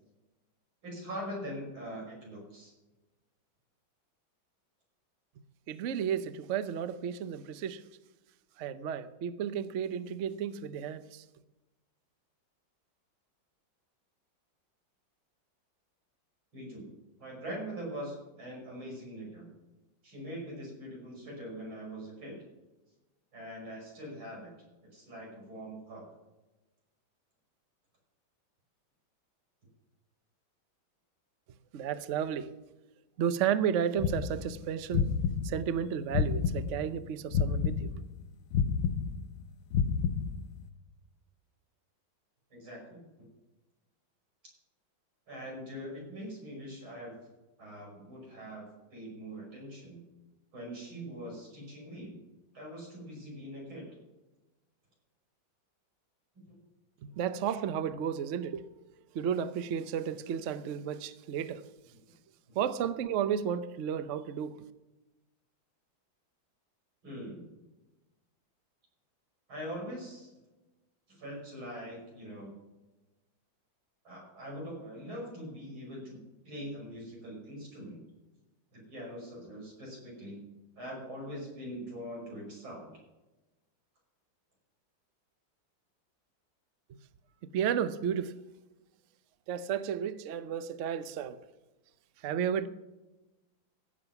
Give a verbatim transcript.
It's harder than uh, it looks. It really is. It requires a lot of patience and precision. I admire. People can create intricate things with their hands. Me too. My grandmother was an amazing knitter. She made me this beautiful sweater when I was a kid, and I still have it. It's like a warm hug. That's lovely. Those handmade items have such a special sentimental value. It's like carrying a piece of someone with you. Exactly. And uh, it makes me wish I have, uh, would have paid more attention when she was teaching me. I was too busy being a kid. That's often how it goes, isn't it? You don't appreciate certain skills until much later. What's something you always wanted to learn how to do? Hmm. I always felt like, you know, uh, I would uh, love to be able to play a musical instrument, the piano s- uh, specifically. I've always been drawn to its sound. The piano is beautiful. It has such a rich and versatile sound. Have you ever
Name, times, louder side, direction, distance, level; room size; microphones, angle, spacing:
voice 1, 0.8-2.7 16.5-16.9 17.2-19.5 20.0-22.4 23.3-24.5 24.9-26.0 42.5-43.3 45.3-47.1 47.6-48.6 48.9-50.0 50.5-52.1 52.5-53.8 56.5-56.6 67.0-67.5 69.5-70.3 71.1-72.5 74.0-76.2 76.4-78.0 78.7-80.4 80.8-82.9, equal, 85° right, 6.4 m, -42 dB
voice 2, 5.7-7.8 8.6-11.2 31.7-32.5 33.2-35.0 35.4-37.9 57.2-58.6 59.1-61.6 62.6-64.5 87.5-88.3 89.5-91.4 92.2-92.7, right 8 dB, 70° right, 0.7 m, -32 dB
sound 1, 34.0-37.0 37.3-40.7, left 6 dB, 90° left, 1.6 m, -30 dB
16.0 x 7.4 x 5.9 m
omnidirectional pair, 2.2 m